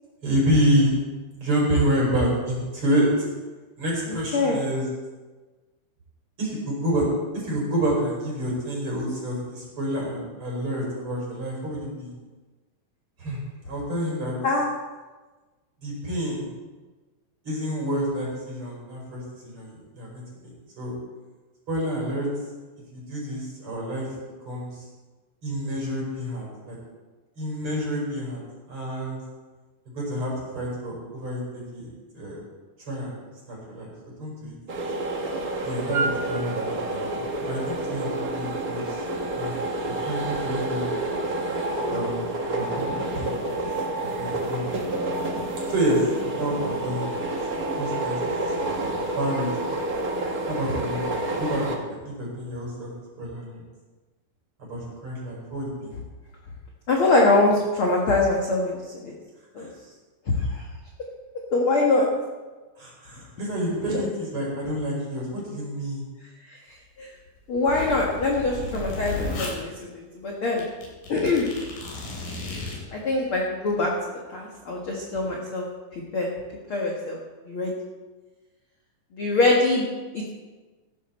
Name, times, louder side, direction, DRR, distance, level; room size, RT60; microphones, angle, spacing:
voice 1, 0.2-1.0 1.3-3.2 3.8-4.9 6.4-7.1 7.4-12.1 13.2-13.4 13.7-14.4 15.8-16.5 17.4-20.9 21.7-22.3 22.9-24.1 24.5-24.8 25.4-26.8 27.4-28.4 28.7-29.2 29.9-31.4 31.7-32.4 32.9-33.1 33.5-33.9 34.2-34.5 35.6-39.0 39.4-41.0 41.9-43.5 44.0-44.9 45.7-47.2 47.5-49.5 50.5-51.1 51.4-52.9 53.2-53.6 54.6-55.9 59.6-59.7 62.8-66.0, equal, 35° right, -4 dB, 5.5 m, -28 dB
voice 2, 4.1-4.6 14.4-14.7 56.9-59.1 59.5-59.7 60.3-60.7 61.5-62.1 66.4-66.6 67.0-67.1 67.5-70.7 71.1-71.5 72.9-73.9 74.3-75.6 75.9-76.3 76.7-77.2 77.5-77.7 79.1-79.9 80.1-80.3, left 2 dB, 50° left, -2 dB, 1.8 m, -23 dB
sound 1, 34.7-51.8, right 2 dB, 70° right, 0.8 m, -29 dB
sound 2, 67.3-69.5 70.2-70.3 70.6-72.8, left 3 dB, 70° left, 5.3 m, -34 dB
16.0 x 12.5 x 4.3 m, 1.3 s
omnidirectional pair, 4.3 m